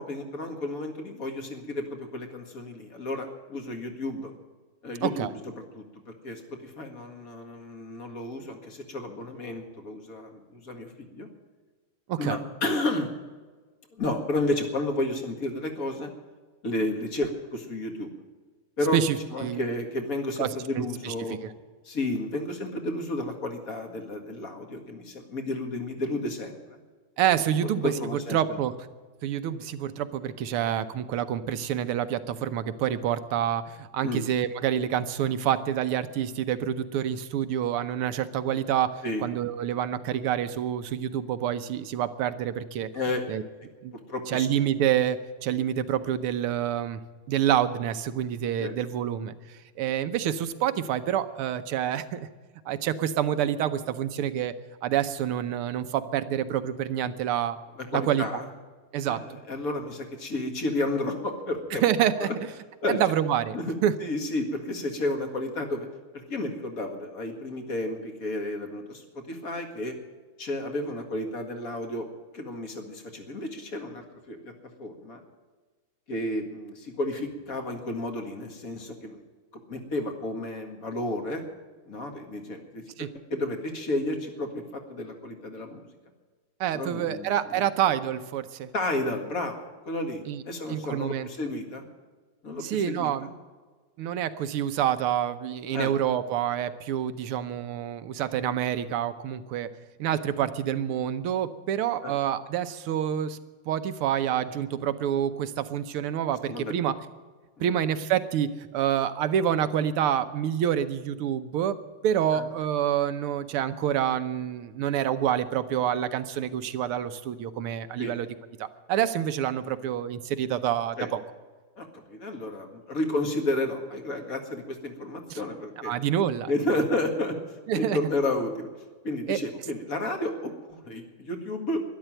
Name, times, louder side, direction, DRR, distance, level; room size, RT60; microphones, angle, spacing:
voice 1, 0.0-4.3 4.8-5.4 5.7-11.3 12.2-13.1 13.9-16.1 16.6-18.1 18.8-19.0 19.3-21.4 21.9-26.8 27.6-28.6 34.0-34.2 39.0-39.3 42.9-43.2 44.1-44.5 48.6-48.7 57.8-58.5 59.1-61.8 62.2-62.4 62.8-63.0 63.5-65.9 66.1-69.9 70.4-72.1 72.3-74.4 74.8-75.2 76.1-79.2 79.7-81.5 81.9-84.6 84.9-85.8 86.7-87.7 88.7-91.8 92.4-93.3 95.7-95.9 102.0-102.1 106.5-106.8 107.6-107.7 112.3-112.4 118.0-118.2 121.0-121.1 121.8-125.9 126.5-127.4 127.7-128.7 129.0-131.8, left 1 dB, 40° left, 4 dB, 2.2 m, -32 dB
voice 2, 18.9-19.6 20.4-21.5 27.2-28.7 29.2-38.9 39.2-42.9 43.3-43.4 43.8-43.9 44.3-47.0 47.3-52.3 52.7-54.5 54.8-57.6 57.9-58.2 58.9-59.4 61.8-62.3 62.9-63.6 63.8-63.9 83.0-83.1 86.6-88.7 90.3-90.4 90.7-91.3 92.6-93.3 94.0-99.7 100.0-103.4 103.7-106.9 107.6-111.8 112.0-118.3 118.6-121.2 125.3-125.4 125.8-126.5 127.7-128.0 129.3-129.4, right 10 dB, 85° right, 11 dB, 1.7 m, -27 dB
12.5 x 11.5 x 8.9 m, 1.4 s
omnidirectional pair, 2.4 m